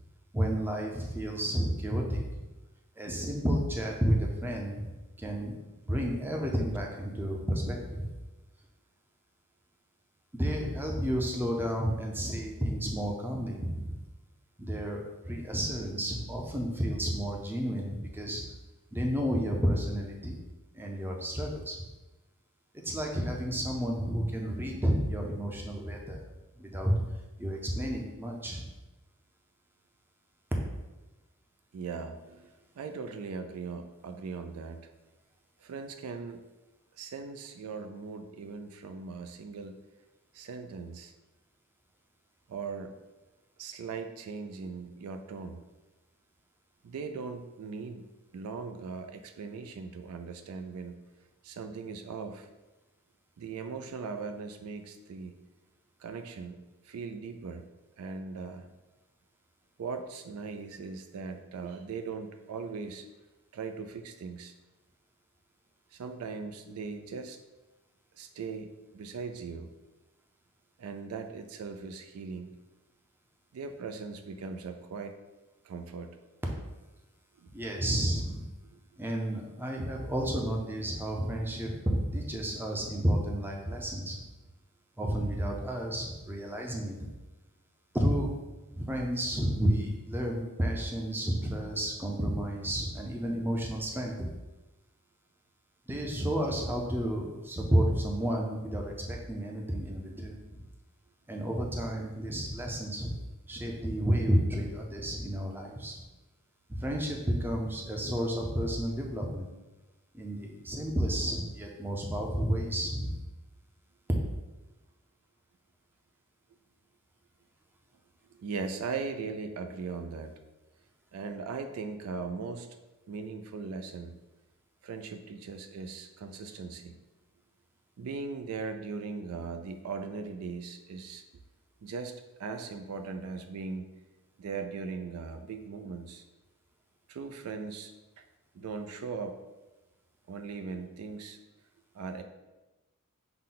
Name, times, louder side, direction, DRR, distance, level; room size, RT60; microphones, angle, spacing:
voice 1, 0.3-2.2 3.0-5.5 5.9-8.1 10.3-14.0 14.6-18.4 18.9-20.4 20.7-21.8 22.8-26.2 26.6-26.9 27.4-28.7 77.5-78.4 79.0-84.2 85.0-87.1 87.9-88.3 88.7-94.3 95.9-100.6 101.3-103.2 103.5-106.0 106.7-109.5 110.1-113.2, equal, 10° right, 0 dB, 0.5 m, -31 dB
voice 2, 31.7-34.8 35.6-36.4 36.9-39.7 40.3-41.1 42.5-42.9 43.6-45.6 46.8-48.0 48.3-51.0 51.4-52.5 53.4-55.4 56.0-57.7 58.0-58.7 59.8-63.1 63.5-64.5 65.9-67.4 68.1-69.7 70.8-72.5 73.5-75.1 75.6-76.2 77.4-77.5 78.6-78.8 118.3-120.3 121.1-122.7 123.1-124.2 124.8-127.0 128.0-131.2 131.8-133.9 134.4-136.3 137.1-138.2 138.5-139.4 140.3-141.4 141.9-142.2, right 4 dB, 70° right, 7 dB, 0.4 m, -39 dB
5.7 x 2.1 x 3.8 m, 1.1 s
head